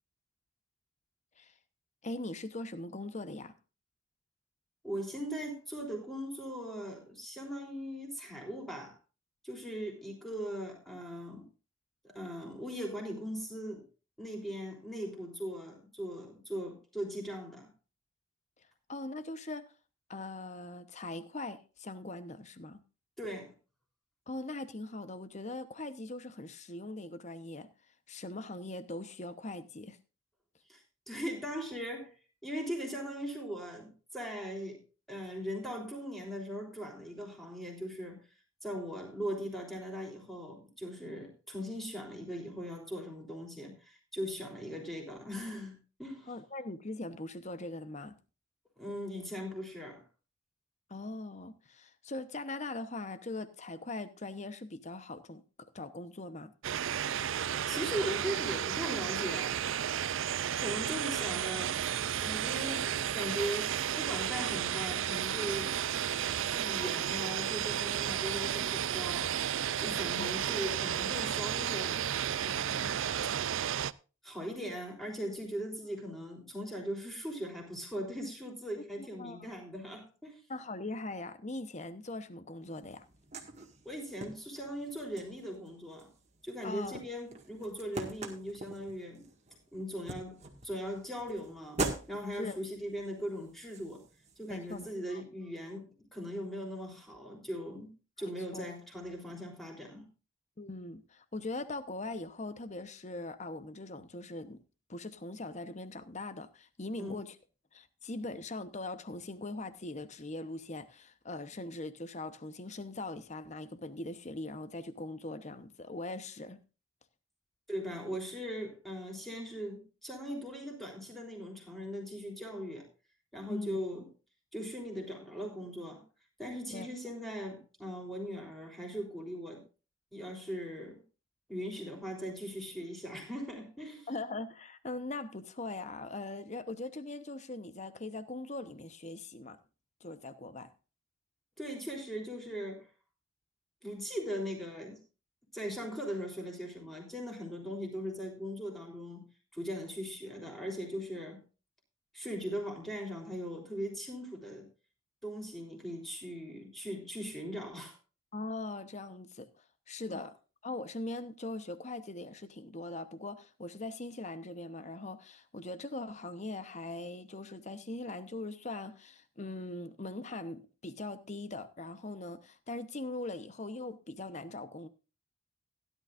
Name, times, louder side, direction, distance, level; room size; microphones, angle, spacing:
voice 1, 2.0-3.5 18.9-19.7 20.1-22.8 24.3-27.7 28.1-30.0 46.3-48.2 50.9-55.4 55.7-56.5 70.2-70.3 79.0-79.5 80.5-83.1 86.6-87.0 92.3-92.6 94.5-95.2 98.5-98.8 100.6-104.6 104.9-107.4 107.7-116.6 123.5-123.8 126.7-126.9 134.1-139.6 140.0-140.7 158.3-160.3 160.6-174.9, left 2 dB, 35° left, 0.9 m, -41 dB
voice 2, 4.8-9.0 9.4-11.5 12.0-13.9 14.2-17.7 23.2-23.5 30.7-30.8 31.1-32.1 32.4-34.8 35.1-38.2 38.6-46.3 48.8-50.0 57.7-59.6 60.6-61.8 62.2-65.8 66.5-69.3 69.8-72.1 72.4-73.0 74.2-80.4 83.9-86.1 86.4-89.3 89.7-94.0 94.4-97.9 98.2-100.1 107.0-107.1 117.7-122.9 123.3-124.0 124.5-126.0 126.4-129.6 130.1-131.0 131.5-134.1 141.6-142.9 143.8-145.0 145.5-149.3 149.5-151.4 152.1-154.7 155.2-158.0 160.0-160.1, equal, ahead, 3.5 m, -39 dB
sound 1, 56.6-73.9, right 9 dB, 75° right, 0.4 m, -33 dB
sound 2, 82.6-94.9, right 2 dB, 35° right, 1.7 m, -44 dB
16.5 x 11.5 x 2.5 m
head